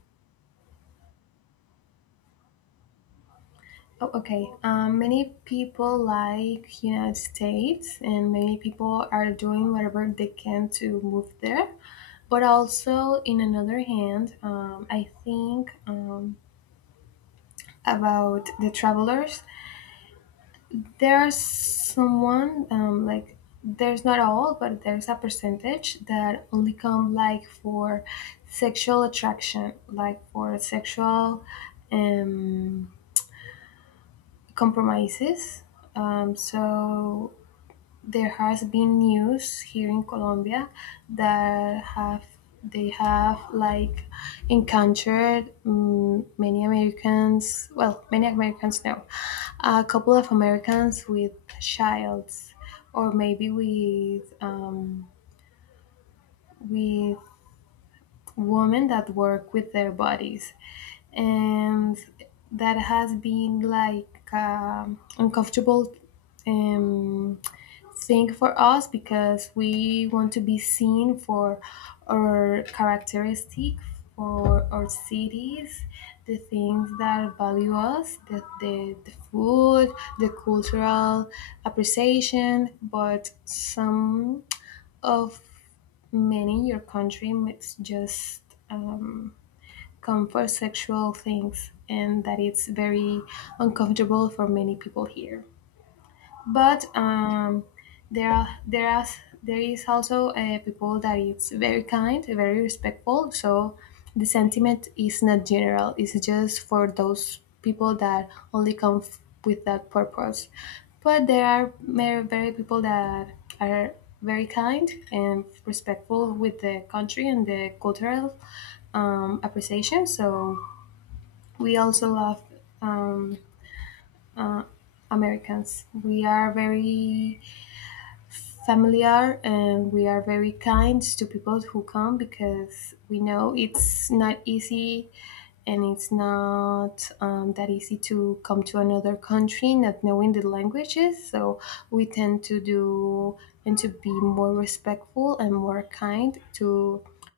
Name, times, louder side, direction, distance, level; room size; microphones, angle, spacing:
voice 1, 4.0-16.4 17.8-20.0 20.7-23.2 23.6-32.9 33.3-33.6 34.6-35.6 35.9-37.3 38.0-42.2 42.7-52.2 52.6-55.1 56.6-57.2 58.4-62.0 62.5-64.0 64.3-65.9 66.5-67.4 67.7-73.8 74.2-79.0 79.3-83.2 83.5-85.4 86.1-88.4 88.7-89.3 89.7-95.4 96.3-97.6 98.1-103.7 104.2-107.4 107.6-109.1 109.4-113.3 113.6-113.9 114.2-120.8 121.6-122.4 122.8-123.4 123.7-124.0 124.4-124.6 125.1-128.1 128.6-132.7 133.1-143.3 143.7-146.3 146.6-147.0, left 12 dB, 90° left, 0.7 m, -25 dB
7.3 x 4.5 x 6.1 m
cardioid pair, 90°, 34 cm